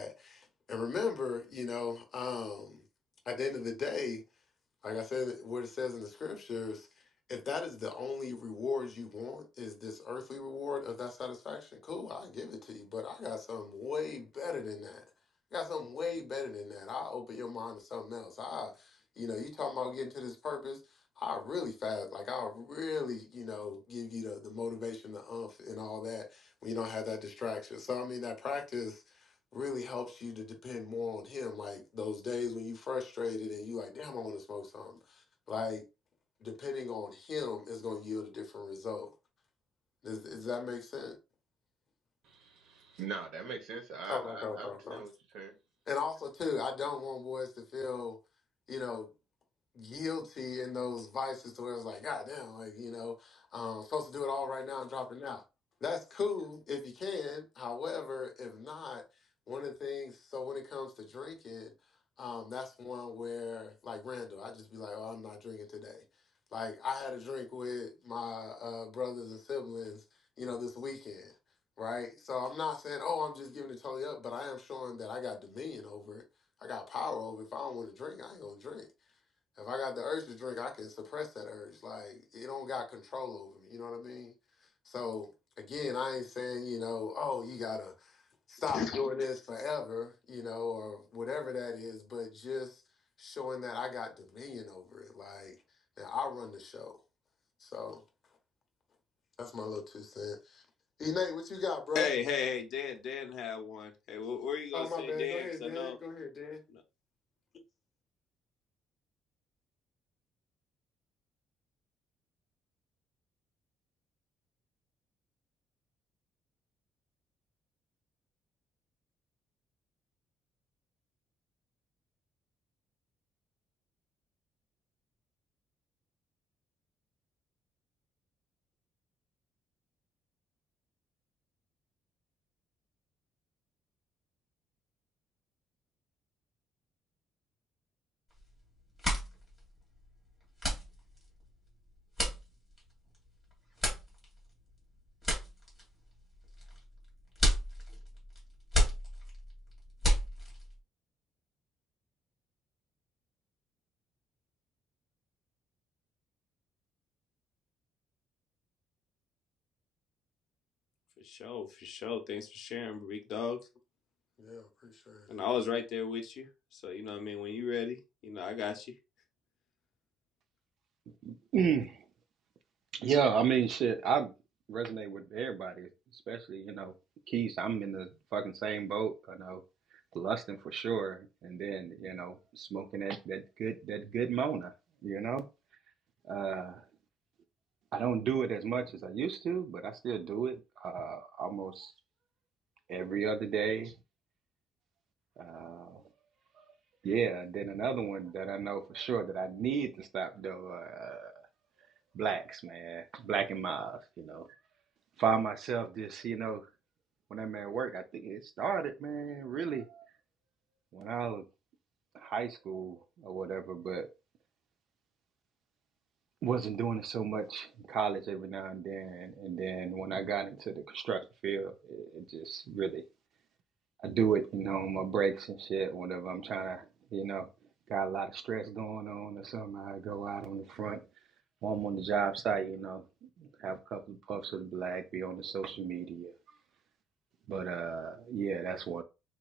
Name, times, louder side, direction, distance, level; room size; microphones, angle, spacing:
voice 1, 0.0-2.8 3.3-4.2 4.8-6.9 7.3-15.0 15.5-20.8 21.2-29.0 29.5-35.8 36.4-39.1 40.0-41.2 44.0-45.0 45.9-48.2 48.7-49.1 49.7-55.4 55.8-59.0 59.5-61.7 62.2-66.0 66.5-70.0 70.4-71.3 71.8-76.2 76.6-78.9 79.6-84.3 84.8-88.2 88.5-92.8 93.2-95.6 96.0-97.0 97.6-98.0 99.4-100.6 101.0-102.1 104.7-106.6 164.4-165.4, left 5 dB, 35° left, 0.9 m, -38 dB
voice 2, 42.7-45.5, right 5 dB, 90° right, 1.0 m, -42 dB
voice 3, 101.9-106.0 106.7-106.8 161.2-163.6 165.3-166.5 166.7-168.0 168.2-168.9, left 7 dB, 65° left, 0.8 m, -36 dB
sound 1, 138.3-138.6 138.8-150.8, left 1 dB, 5° right, 1.5 m, -33 dB
voice 4, 171.2-172.0 172.9-174.3 174.7-175.9 176.3-176.9 177.3-179.6 180.1-184.7 185.0-185.4 186.3-186.8 187.9-191.9 192.9-193.9 195.4-196.0 196.6-196.7 197.0-201.4 202.1-204.5 205.2-206.7 207.3-210.1 210.9-211.4 212.1-214.1 216.4-223.0 224.0-226.9 227.1-227.5 227.9-231.0 231.6-236.3 237.5-239.0, right 6 dB, 55° right, 0.5 m, -34 dB
4.2 x 2.9 x 2.3 m
cardioid pair, 180°, 0 cm